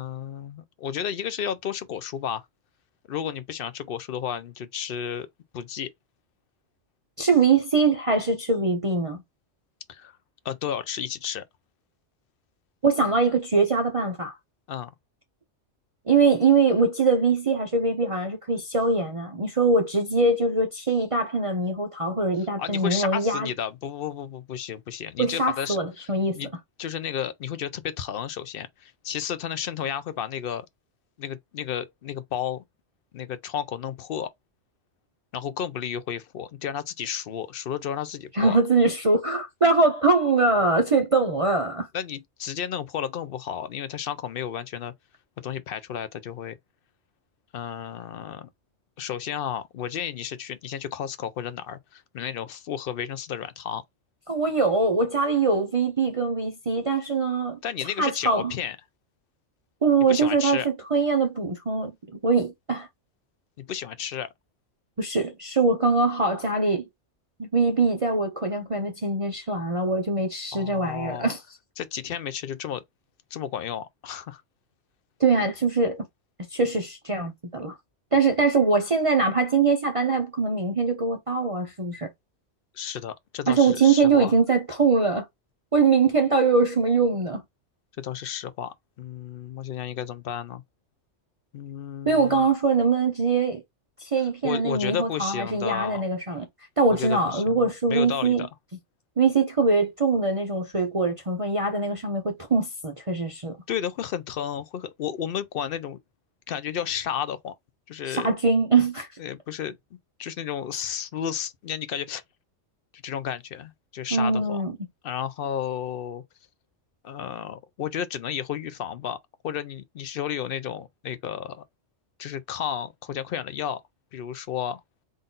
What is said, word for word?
我觉得一个是要多吃果蔬吧，如果你不喜欢吃果蔬的话，你就吃补剂。吃 V C 还是吃 V B 呢？呃，都要吃，一起吃。我想到一个绝佳的办法。嗯。因为因为我记得 V C 还是 V B 好像是可以消炎的。你说我直接就是说切一大片的猕猴桃或者一大片的猕猴鸭，你会杀死你的！不不不不不行不行，你这把它杀死我的什么意思？就是那个你会觉得特别疼，首先，其次它那渗透压会把那个那个那个那个包那个窗口弄破，然后更不利于恢复。你得让它自己熟，熟了之后让它自己破。让它自己熟，那好痛啊！谁懂啊？那你直接弄破了更不好，因为它伤口没有完全的。把东西排出来，它就会，嗯、呃，首先啊，我建议你是去，你先去 Costco 或者哪儿买那种复合维生素的软糖。哦，我有，我家里有 V B 跟 V C， 但是呢，但你那个是嚼片，不，我就是它是吞咽的补充，我以，你不喜欢吃？不是，是我刚刚好家里 V B 在我口腔科研的前几天吃完了，我就没吃这玩意儿。哦、这几天没吃就这么这么管用？对啊，就是确实是这样子的了。但是，但是我现在哪怕今天下单，他也不可能明天就给我到啊，是不是？是的，这倒是。但是我今天就已经在痛了，我明天到又有什么用呢？这倒是实话。嗯，我想想应该怎么办呢？嗯，所以我刚刚说能不能直接切一片那个猕猴桃，还是压在那个上面？但我知道，如果是 V C。V C 特别重的那种水果的成分压在那个上面会痛死，确实是。对的，会很疼，会很我我们管那种感觉叫杀得慌，就是杀菌。呃，不是，就是那种撕撕，让你感觉就这种感觉，就杀得慌。嗯、然后，呃，我觉得只能以后预防吧，或者你你手里有那种那个就是抗口腔溃疡的药，比如说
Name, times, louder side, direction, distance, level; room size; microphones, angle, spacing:
voice 1, 0.0-2.4 3.1-5.3 5.5-5.9 9.9-10.2 10.4-11.4 14.7-14.9 22.6-26.1 26.4-26.5 26.8-30.7 31.2-32.6 33.1-34.3 35.3-38.6 41.9-44.9 45.4-46.6 47.5-48.5 49.0-53.8 57.6-58.8 60.1-60.7 63.6-64.3 70.5-71.3 71.8-72.8 73.3-74.4 82.7-84.3 88.0-90.6 91.5-92.4 94.4-96.0 97.0-97.6 97.9-98.5 103.7-106.0 106.5-107.5 107.9-108.3 109.2-109.7 110.2-112.2 112.9-114.6 115.0-116.2 117.0-119.2 119.4-121.6 122.2-123.8 124.1-124.8, left 9 dB, 60° left, 0.7 m, -32 dB
voice 2, 7.2-9.2 12.8-14.4 16.1-23.5 25.2-26.4 38.3-41.9 54.3-57.6 58.0-58.5 59.8-60.6 60.9-61.9 62.2-62.9 65.0-66.9 67.4-71.4 75.2-76.0 76.5-77.7 78.1-82.1 83.5-85.3 85.7-87.4 92.1-93.6 94.0-96.4 96.8-98.5 99.2-103.5 108.1-109.1 114.1-114.7, right 4 dB, 30° right, 0.7 m, -22 dB
3.9 x 2.6 x 3.8 m
omnidirectional pair, 1.3 m